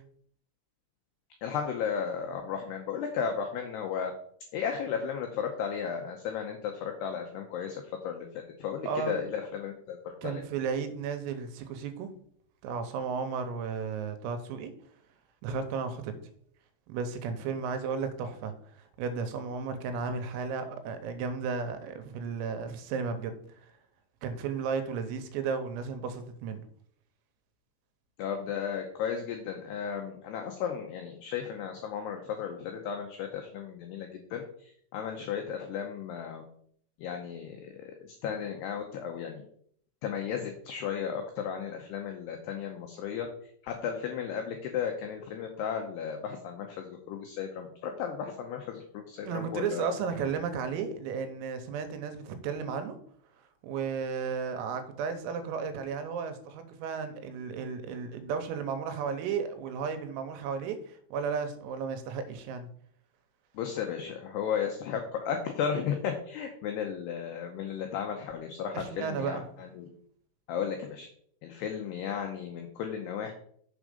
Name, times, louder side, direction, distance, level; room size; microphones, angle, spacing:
voice 1, 1.4-4.1 4.5-8.3 8.6-10.4 28.2-36.4 37.0-39.4 40.0-43.3 43.6-49.9 63.5-69.9 70.5-71.1 71.4-73.3, left 7 dB, 90° left, 2.3 m, -34 dB
voice 2, 8.8-9.2 10.2-12.1 12.6-14.7 15.4-16.1 16.9-18.5 19.0-23.3 23.6-23.7 24.2-26.7 49.3-53.0 53.6-62.7 68.7-69.4, right 6 dB, 85° right, 3.6 m, -34 dB
7.3 x 6.3 x 5.1 m
omnidirectional pair, 5.9 m